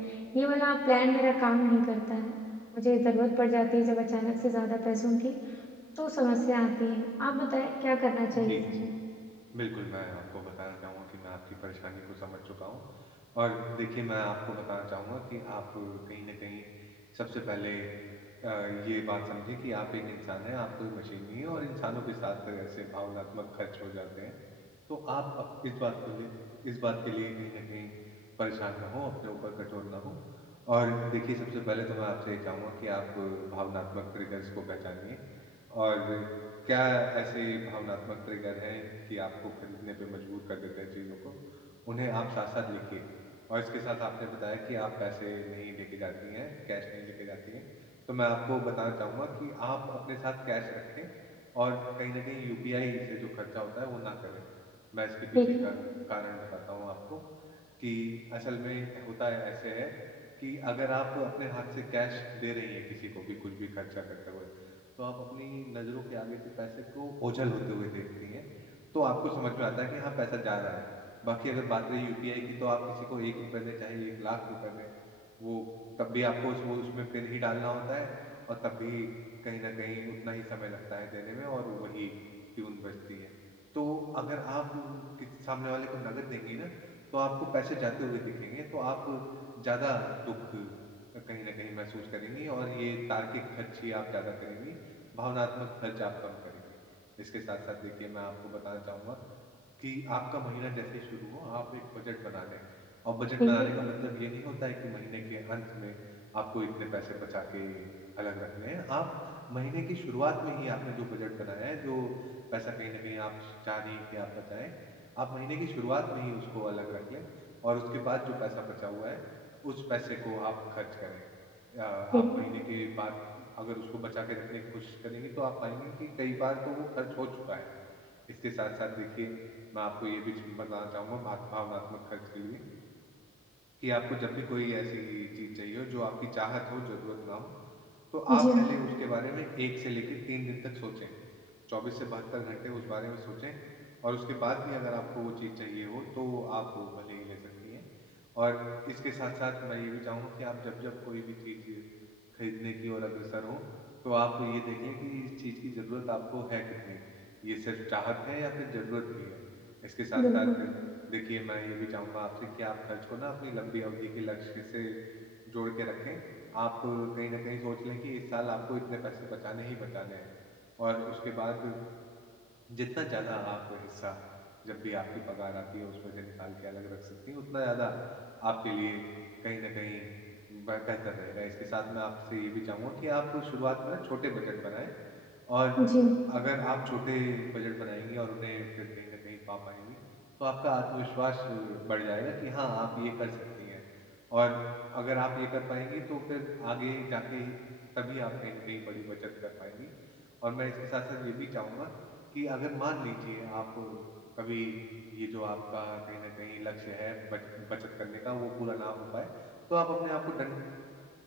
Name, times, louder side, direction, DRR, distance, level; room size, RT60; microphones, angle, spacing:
voice 1, 0.0-2.4 2.7-5.4 6.0-8.9 55.3-55.7 103.4-103.7 122.1-122.4 138.3-138.7 160.1-160.6 185.8-186.2, equal, 10° left, -1 dB, 3.1 m, -27 dB
voice 2, 9.5-12.8 13.3-16.6 17.1-17.9 18.4-24.3 24.9-27.9 28.4-30.2 30.7-35.2 35.7-36.2 36.6-41.3 41.9-43.0 43.5-47.6 48.1-51.1 51.5-54.4 54.9-55.3 55.6-55.7 56.1-57.2 57.8-59.9 60.4-64.5 65.0-68.4 68.9-70.8 71.2-74.9 75.4-75.7 76.0-78.1 78.5-79.1 79.4-82.1 82.6-83.3 83.7-86.7 87.1-89.2 89.6-90.7 91.3-94.7 95.1-96.7 97.2-99.2 99.8-102.6 103.0-105.9 106.3-107.9 108.2-112.1 112.5-114.7 115.2-117.2 117.6-119.2 119.6-121.2 121.7-127.7 128.4-129.3 129.7-132.6 133.8-137.5 138.1-141.1 141.7-143.5 144.0-147.8 148.3-151.8 152.3-153.6 154.0-157.0 157.4-159.4 159.8-160.7 161.1-162.3 162.6-164.9 165.5-166.2 166.5-170.3 170.8-171.8 172.7-174.2 174.6-177.0 177.3-177.9 178.4-179.0 179.4-180.1 180.5-184.9 185.5-185.8 186.3-190.0 190.4-193.3 193.6-193.8 194.3-194.6 194.9-197.6 198.0-199.9 200.4-201.9 202.3-204.0 204.4-204.7 205.1-209.3 209.7-210.5, right 1 dB, 25° right, 0 dB, 2.6 m, -36 dB
29.5 x 17.5 x 8.6 m, 2.4 s
head